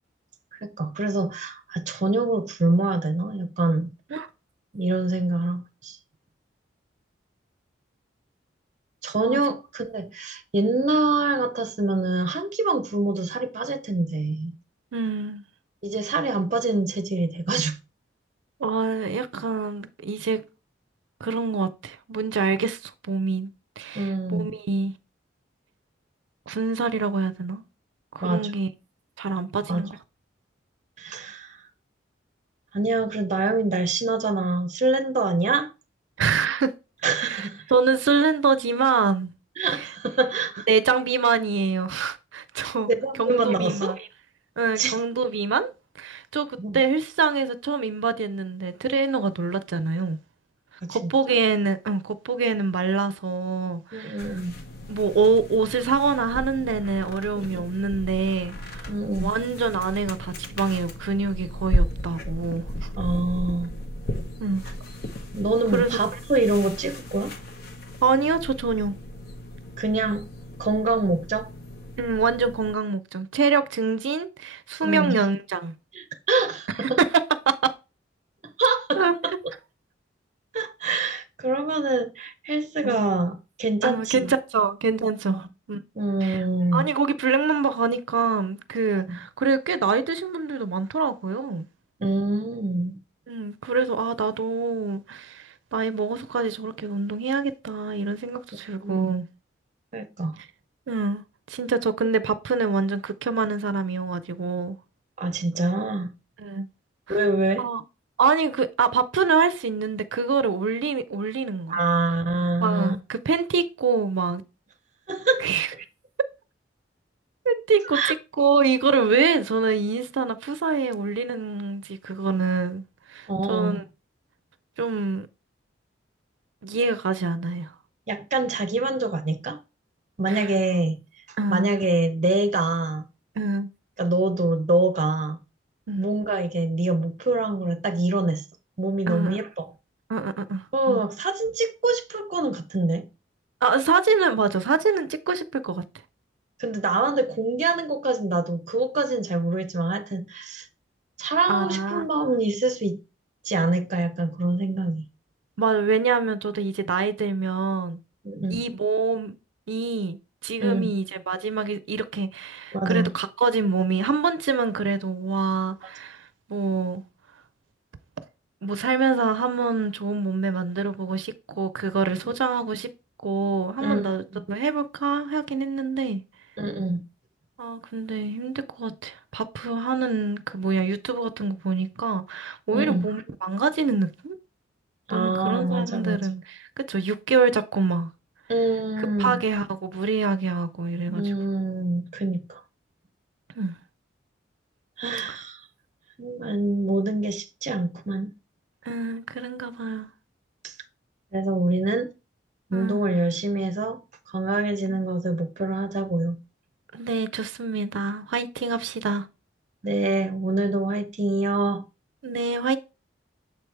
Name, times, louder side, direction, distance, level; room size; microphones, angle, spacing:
voice 1, 0.5-3.9 4.7-6.0 9.0-14.6 15.8-17.8 23.9-24.5 28.2-28.5 29.7-29.9 31.0-31.6 32.7-35.7 37.0-37.6 39.6-40.7 42.9-44.1 44.8-45.0 46.6-46.8 50.8-51.1 53.9-54.6 57.4-57.7 58.9-59.3 63.0-63.7 65.3-67.3 69.8-70.2 70.6-71.5 74.8-75.2 75.9-77.0 78.4-79.3 80.5-84.3 85.3-85.5 86.0-86.9 89.1-89.2 92.0-93.0 98.8-99.2 99.9-100.4 105.2-106.1 107.1-107.7 111.7-113.0 115.1-115.5 117.9-118.1 123.3-123.8 128.1-129.6 130.2-131.0 131.5-133.1 134.0-135.4 136.0-138.4 138.8-139.7 140.7-143.0 146.6-150.7 151.2-153.0 153.4-155.0 158.2-158.6 160.6-160.9 162.7-163.1 172.2-172.3 173.8-174.0 174.3-174.4 176.6-177.0 182.7-183.1 185.1-186.2 188.5-189.4 191.1-192.6 195.0-195.6 196.2-198.3 200.6-200.7 201.3-202.1 202.7-204.0 204.3-206.4 209.8-211.8, right 2 dB, 40° right, 0.6 m, -25 dB
voice 2, 14.9-15.4 18.6-20.4 21.2-23.5 23.8-24.9 26.5-27.6 28.1-28.7 29.2-30.0 36.2-36.7 37.1-39.3 39.7-39.9 40.7-42.9 43.2-44.0 44.6-45.7 46.0-50.2 50.9-54.4 54.9-58.9 59.2-62.9 64.4-64.6 65.7-65.9 68.0-68.9 72.0-75.7 76.8-77.7 79.0-79.2 82.8-83.1 83.8-85.8 86.2-86.4 86.7-91.7 93.3-99.3 100.9-101.2 101.5-104.8 106.4-106.7 107.1-107.2 107.6-107.8 108.2-111.8 112.6-114.4 115.4-115.7 117.5-122.8 123.1-123.8 124.8-125.3 126.6-127.7 130.3-130.5 131.4-131.7 133.4-133.7 135.9-136.1 139.1-139.4 140.1-141.0 143.6-145.8 151.5-152.1 155.6-158.0 158.5-159.4 159.7-167.0 168.6-172.9 173.2-176.2 177.6-184.4 185.1-188.1 189.0-191.3 193.6-193.8 198.8-200.1 202.7-203.0 204.9-205.0 206.9-209.3 212.2-212.8, right 5 dB, 85° right, 0.4 m, -25 dB
sound 1, 54.2-72.8, equal, 55° left, 0.9 m, -34 dB
6.9 x 4.6 x 3.3 m
head